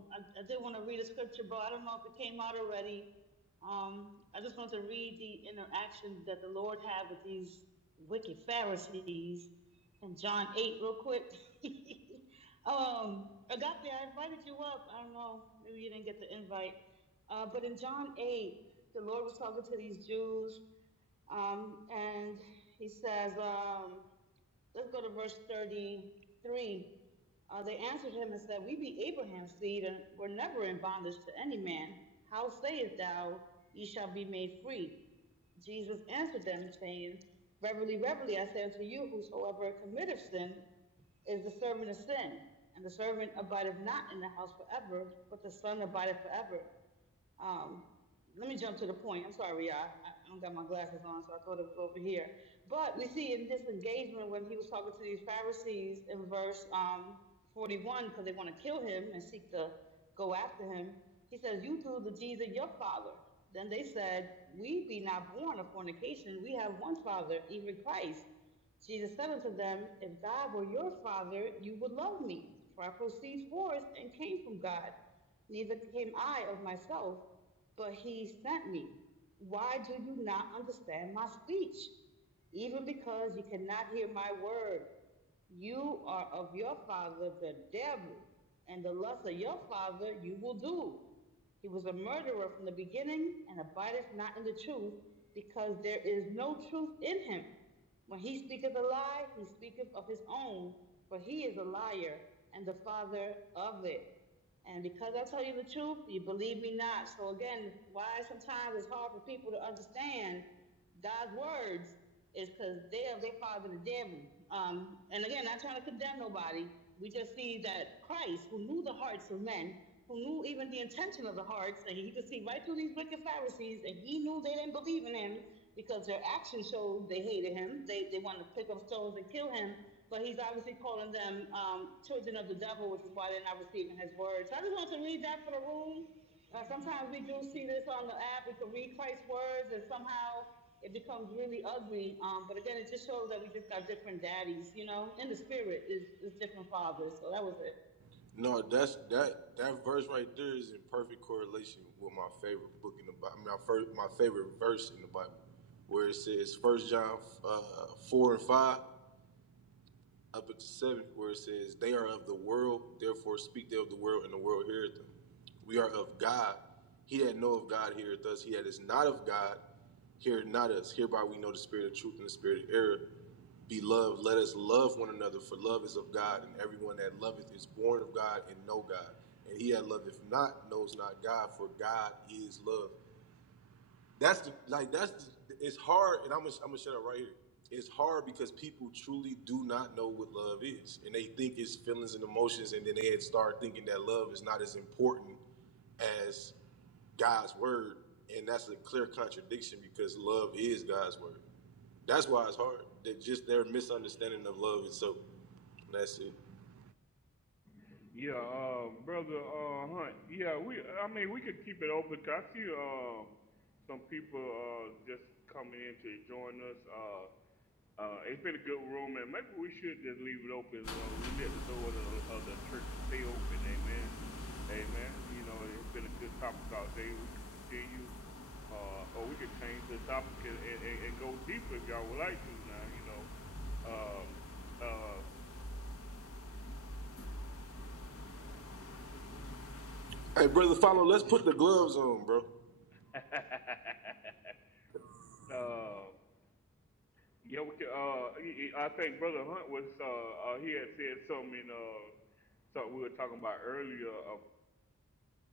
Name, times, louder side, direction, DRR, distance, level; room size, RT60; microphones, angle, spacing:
voice 1, 0.0-3.0 3.6-7.6 8.0-9.4 10.0-16.7 17.3-18.5 18.9-20.6 21.3-24.1 24.7-26.1 26.4-26.8 27.5-32.0 32.3-33.4 33.7-34.9 35.6-37.2 37.6-40.6 41.3-42.4 42.7-45.1 45.4-46.7 47.4-47.8 48.3-57.2 57.6-59.7 60.2-60.9 61.3-63.2 63.5-68.2 68.8-72.5 72.8-74.9 75.5-77.2 77.8-79.0 79.4-81.9 82.5-84.9 85.5-88.2 88.7-91.0 91.6-94.9 95.5-97.5 98.1-100.7 101.1-102.2 102.5-104.0 104.6-110.4 111.0-111.9 112.3-116.7 117.0-119.7 120.1-125.4 125.9-129.7 130.1-136.0 136.5-140.4 140.8-147.8, right 3 dB, 30° right, 11 dB, 0.8 m, -41 dB
voice 2, 148.3-155.3 155.9-158.8 160.3-165.1 165.7-166.6 167.1-169.6 170.2-173.0 173.7-179.1 179.5-182.9 184.2-185.3 185.6-187.3 187.7-195.4 196.0-196.5 197.2-198.0 198.3-201.4 202.1-205.2 205.9-206.8 240.1-242.4 244.9-245.5, right 7 dB, 70° right, 13 dB, 0.4 m, -34 dB
voice 3, 207.7-213.4 213.9-217.3 218.0-224.1 224.7-227.3 227.7-228.1 228.7-233.3 233.8-234.4 234.8-235.2 242.9-244.9 245.5-246.2 247.4-252.1 252.7-254.5, left 1 dB, 10° left, 10 dB, 0.4 m, -43 dB
sound 1, 220.8-240.7, equal, 70° left, 1.5 m, -44 dB
19.5 x 8.4 x 6.2 m, 1.1 s
head